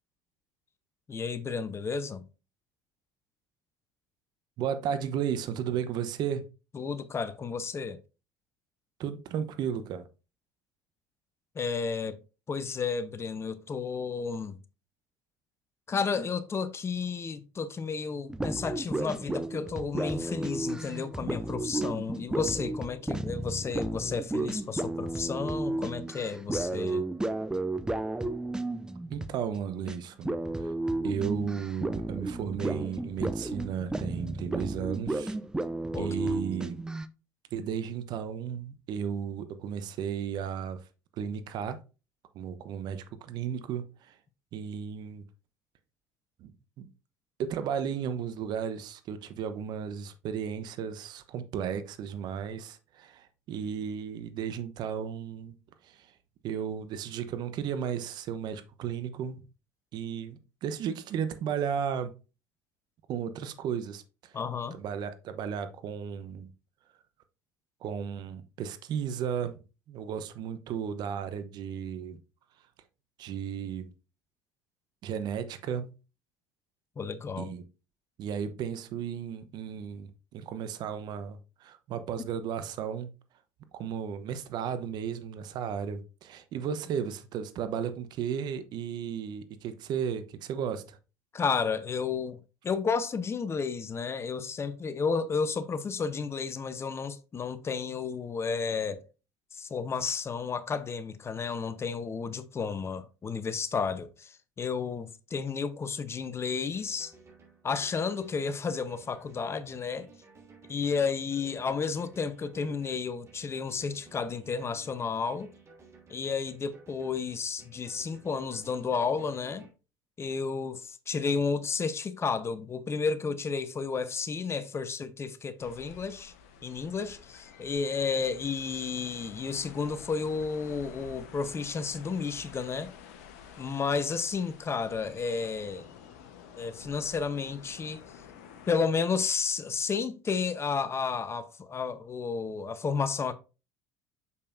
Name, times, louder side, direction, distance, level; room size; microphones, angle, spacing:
voice 1, 1.1-2.2 6.7-8.0 11.6-12.2 12.5-14.6 15.9-27.0 35.9-36.1 64.3-64.8 77.0-77.5 91.3-92.4 92.6-99.0 99.5-107.1 107.6-110.1 110.7-115.5 116.1-119.7 120.2-126.3 126.6-132.9 133.6-135.9 136.6-138.0 138.7-143.3, left 5 dB, 30° left, 0.7 m, -32 dB
voice 2, 4.6-6.5 9.0-10.1 29.1-30.7 31.0-35.4 36.0-36.8 37.5-40.8 41.1-41.8 42.3-44.2 44.5-45.2 46.4-46.9 47.4-55.6 55.8-56.1 56.4-59.4 59.9-62.1 63.1-64.4 64.7-66.5 67.8-69.6 69.9-72.2 73.2-73.9 75.0-75.9 77.4-77.6 78.2-83.1 83.7-91.0, right 8 dB, 55° right, 0.9 m, -34 dB
sound 1, 18.3-29.6 29.9-30.0 30.2-37.0, right 2 dB, 10° right, 0.5 m, -33 dB
sound 2, 106.7-119.7, right 4 dB, 35° right, 2.9 m, -55 dB
sound 3, 125.6-138.8, left 7 dB, 80° left, 1.0 m, -50 dB
6.6 x 5.5 x 2.6 m
hypercardioid pair, 75°, 9 cm